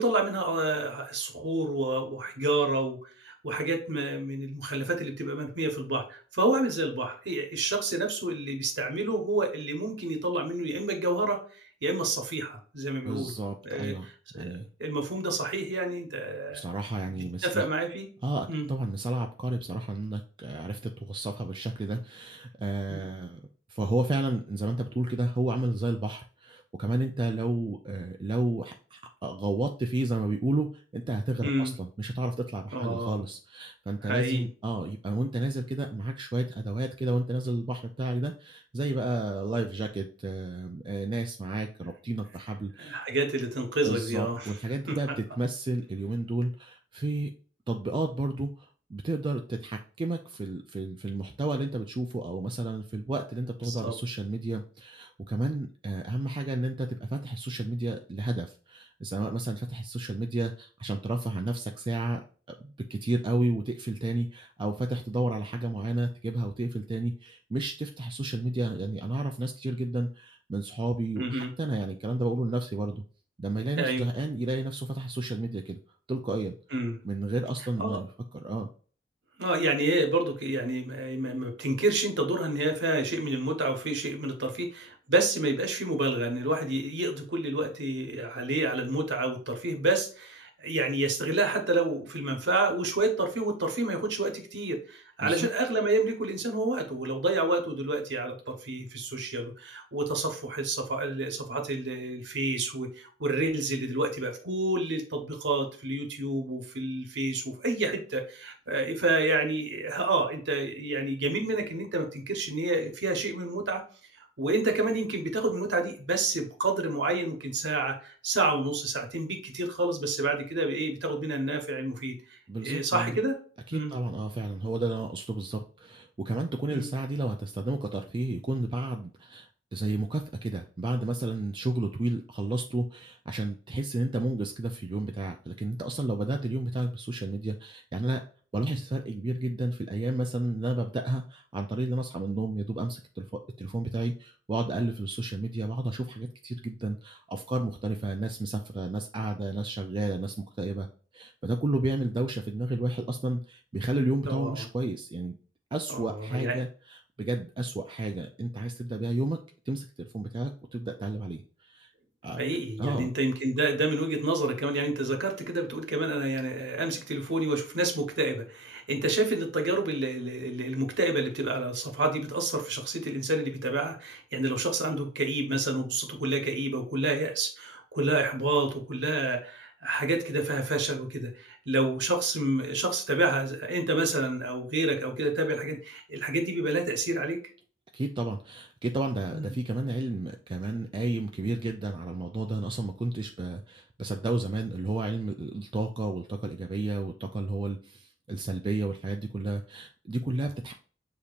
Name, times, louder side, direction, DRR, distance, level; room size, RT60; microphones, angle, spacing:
voice 1, 0.0-3.0 3.2-11.4 11.8-13.3 13.6-13.9 14.3-14.5 14.8-16.6 17.4-18.1 18.5-18.7 22.9-23.0 31.4-31.7 32.7-33.2 34.0-34.4 42.8-44.5 44.9-45.2 53.7-54.0 71.2-71.5 73.8-74.0 76.7-77.0 77.8-78.0 79.4-113.8 114.4-122.1 122.6-123.4 123.7-123.9 126.7-126.9 154.3-154.5 155.9-156.6 162.4-187.4 189.3-189.5, right 2 dB, 75° right, 4 dB, 1.0 m, -29 dB
voice 2, 13.0-14.1 14.3-14.7 16.5-17.6 18.2-43.0 43.8-47.3 47.7-62.2 62.6-73.0 73.4-75.8 76.1-76.6 77.0-78.7 95.2-95.5 122.5-123.1 123.7-138.2 138.5-150.9 151.1-155.4 155.7-159.4 159.7-161.9 162.2-162.4 162.8-163.1 187.9-200.7, right 2 dB, 30° right, 5 dB, 0.3 m, -32 dB
6.7 x 2.9 x 2.4 m, 0.40 s
head